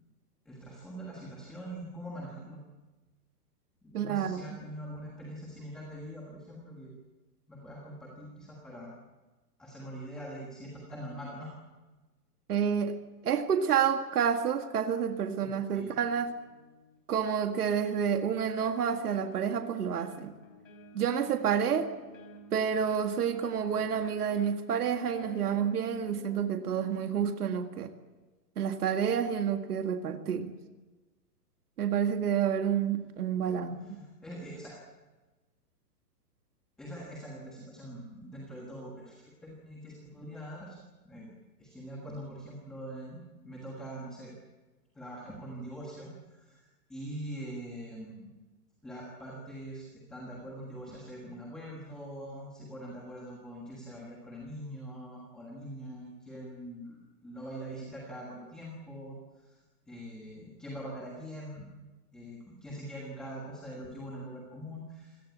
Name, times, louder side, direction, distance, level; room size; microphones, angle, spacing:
voice 1, 0.4-2.6 3.8-6.9 7.5-8.9 9.6-11.5 15.4-16.0 33.3-34.8 36.8-40.8 41.0-41.3 41.6-44.3 44.9-48.3 48.8-57.0 57.2-59.6 59.9-61.7 62.1-65.2, right 1 dB, ahead, 1.4 m, -43 dB
voice 2, 3.9-4.6 12.5-13.0 13.2-16.3 17.1-20.3 20.9-21.9 22.5-27.9 28.6-30.5 31.8-33.8, right 7 dB, 65° right, 2.1 m, -29 dB
sound 1, 15.8-17.0 17.5-27.1, left 3 dB, 50° left, 4.8 m, -52 dB
26.0 x 18.0 x 8.2 m
hypercardioid pair, 180°, 49 cm